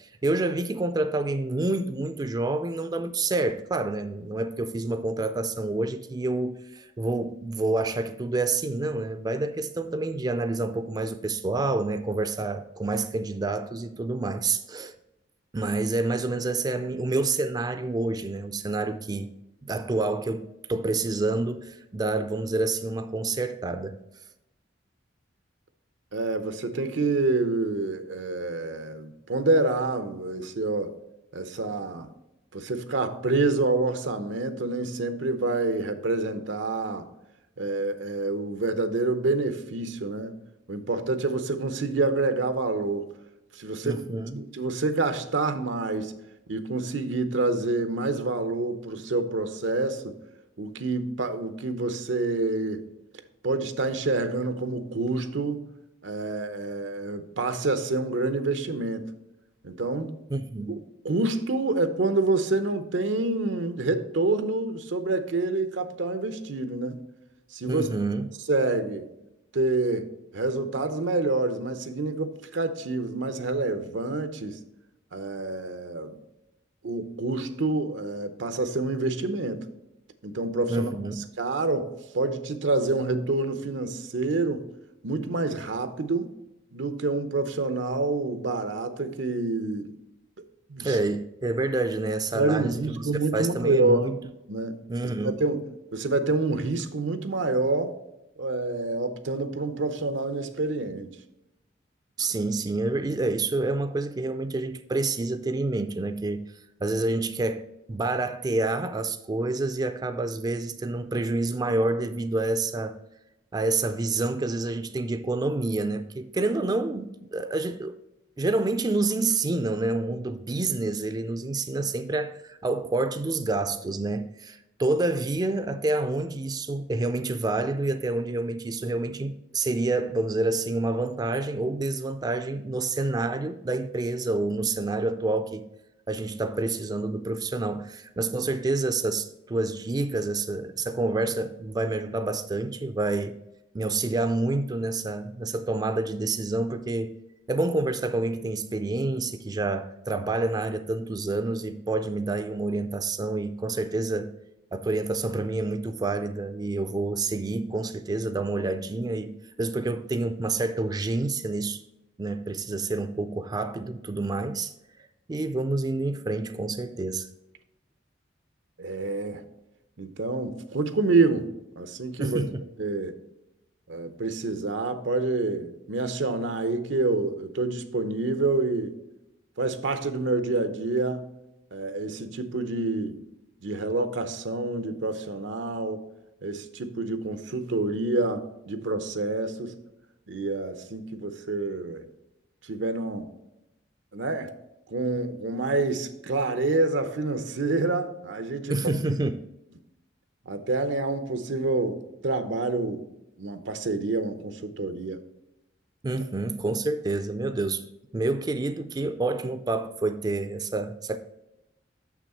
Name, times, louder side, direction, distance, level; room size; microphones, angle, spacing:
voice 1, 0.0-14.9 15.5-19.3 19.6-24.0 43.8-44.4 60.3-60.7 67.7-68.3 80.7-81.2 90.8-94.2 94.9-95.4 102.2-106.5 106.8-107.6 107.9-113.0 113.5-118.0 118.4-135.7 136.1-143.4 143.7-147.2 147.5-154.3 154.7-161.8 162.2-164.7 165.3-167.3 172.2-172.6 198.7-199.4 206.0-207.9 208.1-211.2, right 2 dB, 20° right, 0.4 m, -28 dB
voice 2, 26.1-31.0 31.3-32.1 32.5-37.1 37.6-40.4 40.7-43.0 43.5-44.0 44.4-46.1 46.5-50.2 50.6-52.9 53.4-55.7 56.0-59.1 59.6-60.1 60.7-60.8 61.0-67.0 67.5-67.9 68.5-69.1 69.5-74.6 75.1-76.2 76.8-79.6 80.2-80.9 81.2-84.7 85.0-86.3 86.7-90.0 90.7-91.0 92.3-94.1 94.5-95.6 95.9-97.9 98.4-101.1 168.8-169.4 170.0-171.5 171.8-172.4 172.8-173.2 173.9-178.9 179.6-181.3 181.7-183.2 183.6-186.0 186.4-189.8 190.3-192.1 192.7-193.3 194.1-194.5 194.9-198.8 200.5-203.1 203.4-205.2, right 3 dB, 90° right, 0.7 m, -27 dB
6.8 x 6.0 x 4.2 m
head